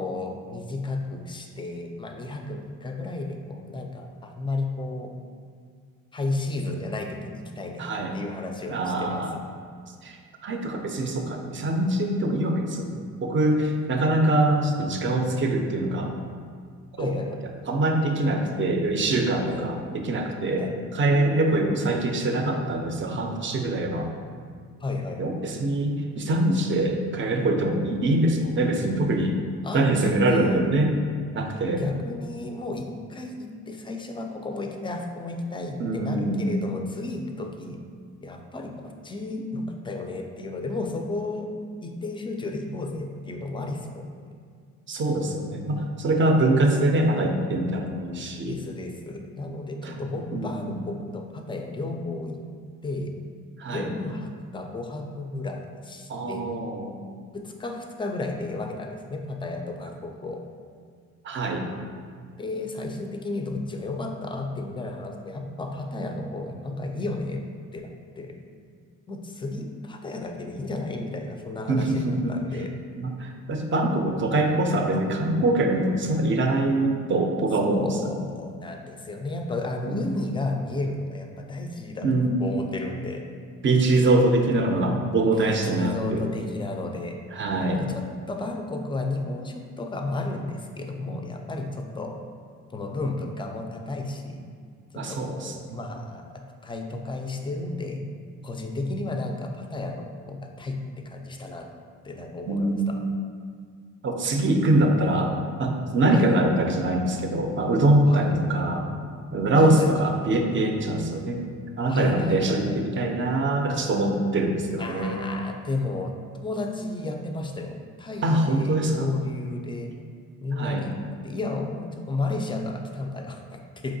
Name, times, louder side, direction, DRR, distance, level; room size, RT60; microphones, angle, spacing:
voice 1, 0.0-5.1 6.1-9.4 17.0-17.4 19.5-19.7 20.6-20.8 24.8-25.3 29.6-30.8 31.8-37.8 38.2-41.5 41.8-44.3 48.4-52.4 52.8-53.1 53.7-56.6 57.3-60.4 62.4-67.4 67.7-68.3 69.1-72.7 77.6-83.2 85.3-87.2 87.7-92.2 92.7-94.4 94.9-96.2 96.6-98.0 98.4-100.8 101.1-101.7 102.0-103.0 106.1-106.4 108.1-108.3 109.5-110.1 111.9-112.8 114.8-116.1 116.4-119.9 120.4-121.0 121.2-124.0, left 2 dB, 15° left, 4 dB, 0.3 m, -33 dB
voice 2, 7.8-8.2 8.7-9.3 10.0-10.2 10.4-16.1 17.0-17.1 17.7-24.1 25.2-29.4 29.7-30.9 31.3-31.8 35.8-36.6 44.9-48.6 49.8-49.9 50.3-50.8 53.6-54.0 56.1-56.9 61.2-61.6 71.7-72.3 73.0-77.9 79.9-80.0 82.0-82.5 83.6-86.2 87.3-87.8 95.0-95.5 102.5-102.9 104.0-108.9 109.3-111.4 111.8-115.2 118.2-119.1 120.6-120.9, right 2 dB, 40° right, 3 dB, 0.5 m, -24 dB
4.5 x 2.9 x 2.6 m, 2.1 s
cardioid pair, 90°, 30 cm